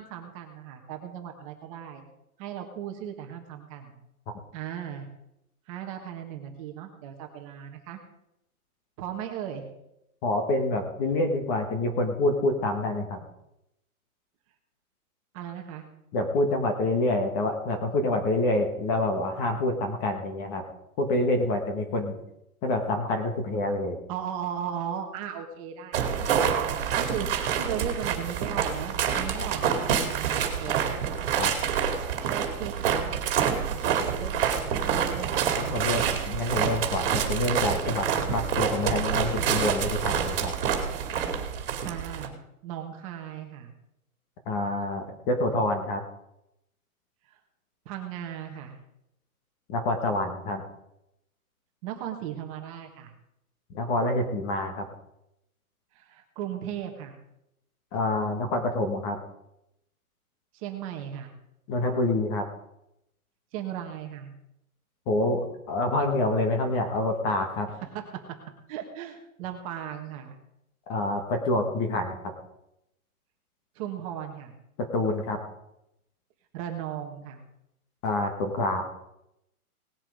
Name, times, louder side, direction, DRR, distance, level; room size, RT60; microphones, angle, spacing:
voice 1, 0.0-2.0 2.4-4.0 4.5-5.1 5.7-8.0 9.0-9.6 15.3-15.9 24.1-27.3 27.6-31.0 32.3-35.8 41.8-42.3 42.6-43.7 47.8-48.8 51.8-53.1 55.9-57.2 60.5-61.3 63.5-64.3 68.1-68.2 68.7-70.4 73.7-74.5 76.5-77.4, right 9 dB, 25° right, 3 dB, 1.5 m, -37 dB
voice 2, 10.2-13.2 16.1-20.6 21.0-22.2 22.6-24.0 29.4-29.5 30.7-30.8 31.4-31.6 35.6-40.5 44.5-46.0 49.7-50.6 53.7-54.9 57.9-59.2 61.7-62.5 65.1-67.7 70.9-72.3 74.9-75.4 78.0-78.8, left 2 dB, 20° left, 4 dB, 1.4 m, -27 dB
sound 1, 25.9-42.3, right 8 dB, 40° right, 2.4 m, -27 dB
19.0 x 7.4 x 5.0 m, 0.85 s
hypercardioid pair, 160°, 44 cm